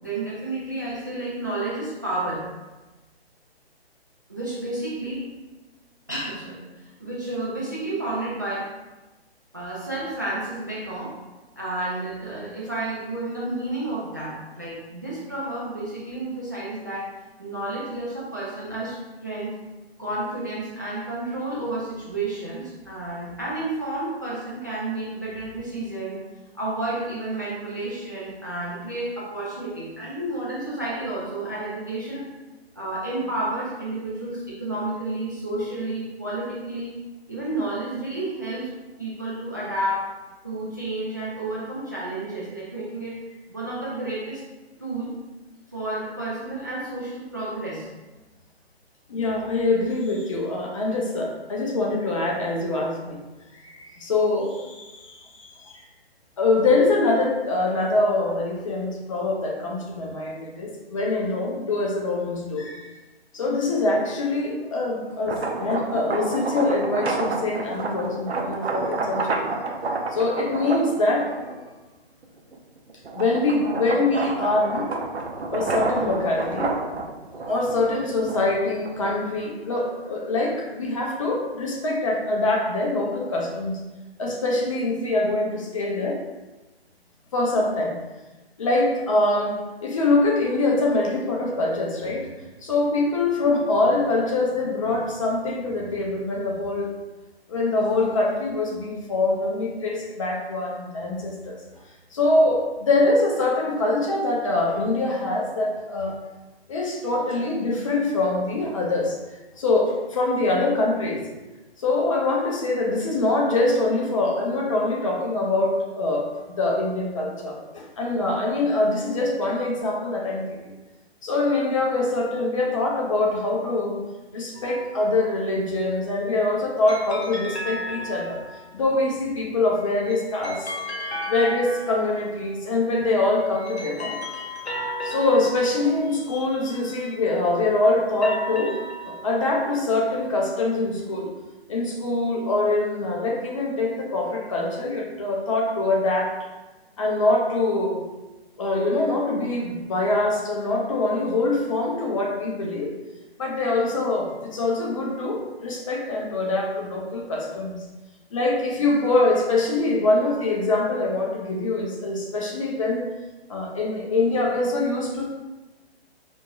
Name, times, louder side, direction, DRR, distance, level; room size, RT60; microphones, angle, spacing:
voice 1, 0.0-2.4 4.3-5.2 6.1-8.7 9.5-11.1 11.6-17.1 17.4-19.0 19.2-19.6 20.0-26.2 26.5-32.2 32.7-36.9 37.3-38.7 39.0-40.1 40.4-43.1 43.5-44.4 44.8-45.1 45.7-47.9, right 2 dB, 20° right, -8 dB, 0.4 m, -31 dB
voice 2, 49.1-53.2 53.6-55.8 56.4-62.9 63.3-69.5 70.1-71.3 73.1-74.9 75.5-76.8 77.5-83.8 84.2-86.2 87.3-88.0 88.6-92.3 92.6-96.9 97.5-101.5 102.1-106.2 106.7-109.1 109.6-111.2 111.8-116.2 116.6-120.6 121.2-124.0 124.3-128.4 128.7-130.7 131.0-134.2 135.0-141.3 141.7-146.3 147.0-148.0 148.6-152.9 153.4-157.8 158.3-163.1 163.5-165.2, left 2 dB, 30° left, -1 dB, 0.6 m, -24 dB
sound 1, 65.1-71.7 72.2-79.4, right 3 dB, 75° right, 0.7 m, -30 dB
sound 2, 124.6-125.3 126.9-128.8 129.8-132.6 133.3-137.4 138.0-139.6, equal, 80° left, 1.0 m, -35 dB
5.1 x 3.0 x 2.4 m, 1.1 s
figure-of-eight pair, 135°, 32 cm